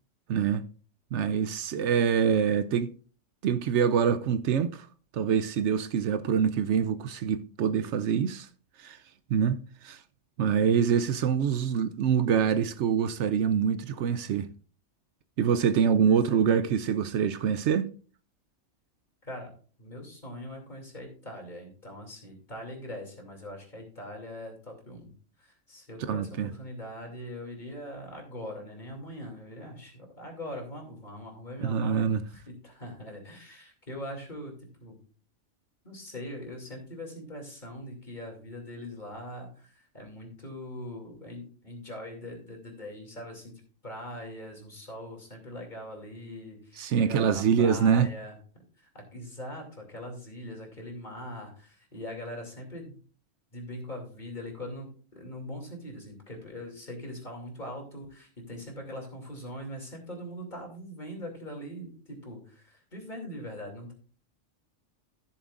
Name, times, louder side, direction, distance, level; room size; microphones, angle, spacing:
voice 1, 0.3-0.6 1.1-2.9 3.4-4.9 5.1-8.5 8.8-9.0 9.3-10.0 10.4-14.5 15.4-17.9 26.0-26.5 31.6-32.2 46.8-48.1, right 7 dB, 70° right, 0.9 m, -25 dB
voice 2, 16.1-16.4 19.2-19.5 19.8-25.1 25.4-35.0 35.8-43.5 43.8-48.4 48.8-53.0 53.5-63.9, left 1 dB, 40° left, 2.8 m, -42 dB
14.5 x 7.0 x 2.5 m
omnidirectional pair, 1.3 m